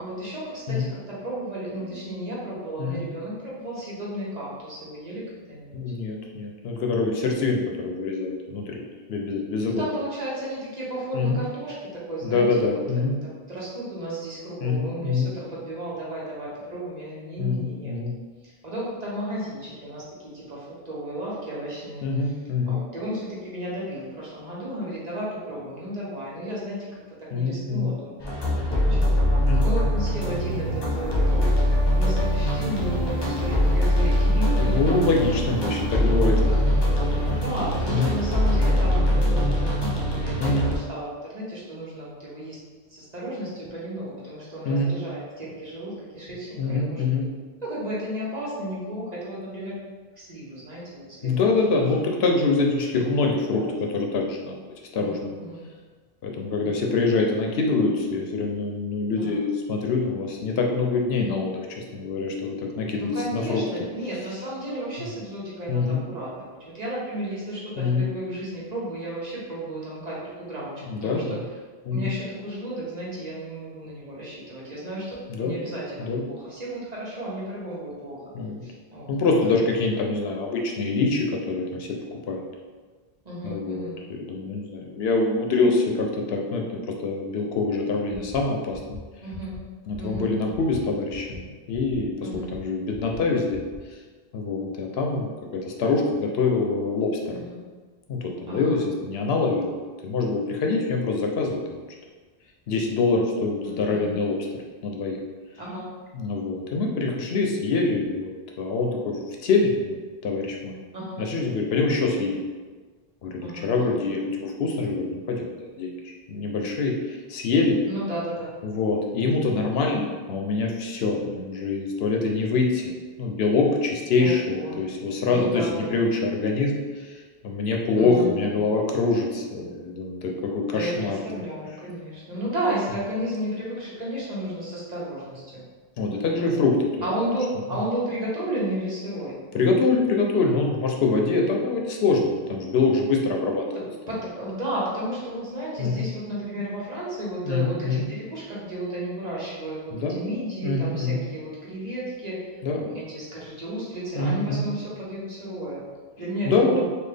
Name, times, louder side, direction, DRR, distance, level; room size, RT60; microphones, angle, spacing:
voice 1, 0.0-5.8 9.6-12.8 13.5-17.9 18.4-22.3 22.7-26.9 27.3-29.2 29.6-31.5 31.9-34.8 35.6-35.7 36.5-36.6 37.2-42.6 42.9-47.2 47.6-49.8 50.2-52.0 52.9-53.7 54.9-55.7 56.6-56.9 59.2-59.4 63.0-66.3 66.6-71.4 71.9-78.2 78.6-79.7 83.2-84.0 89.2-89.6 90.0-90.3 92.2-92.5 97.3-97.6 98.5-98.8 103.6-104.1 105.6-105.9 110.9-111.2 113.4-114.0 117.9-118.5 124.2-124.8 125.3-126.0 127.9-128.6 130.7-135.6 136.3-136.6 137.0-139.3 144.1-155.8 156.2-156.9, right 1 dB, 45° right, -7 dB, 1.0 m, -33 dB
voice 2, 5.7-8.8 9.1-9.9 11.1-11.4 12.2-13.2 14.6-15.3 17.4-18.1 22.0-22.8 27.3-27.9 29.5-29.7 34.6-36.4 37.9-38.1 40.4-40.7 44.7-44.9 46.6-47.3 51.2-54.6 54.9-55.4 56.2-63.6 65.7-66.0 67.8-68.0 70.9-71.4 71.9-72.1 75.3-75.6 76.0-76.2 78.3-78.6 79.1-82.0 82.3-82.4 83.4-83.8 84.1-86.6 87.0-89.0 89.9-92.1 92.5-93.6 94.3-97.4 98.1-99.8 100.0-101.8 102.7-104.4 104.8-105.2 106.1-108.3 108.6-110.8 111.2-112.4 113.2-115.5 115.8-117.8 118.6-122.9 123.2-126.7 127.0-131.2 136.0-137.1 139.5-143.6 145.8-146.0 147.4-148.1 149.9-150.2 150.6-151.2 152.6-152.9 154.1-154.6 156.4-156.9, left 3 dB, 80° left, 1 dB, 0.8 m, -25 dB
sound 1, 28.2-40.8, equal, 35° left, 0.5 m, -22 dB
sound 2, 88.3-88.4 88.7-89.0 89.3-89.6 89.9-90.2 90.5-90.8 91.1-91.4 91.7-92.0 92.3-92.6 92.9-93.2 93.5-93.8, left 1 dB, 15° right, 1.3 m, -42 dB
4.0 x 2.3 x 3.3 m, 1.4 s
omnidirectional pair, 1.0 m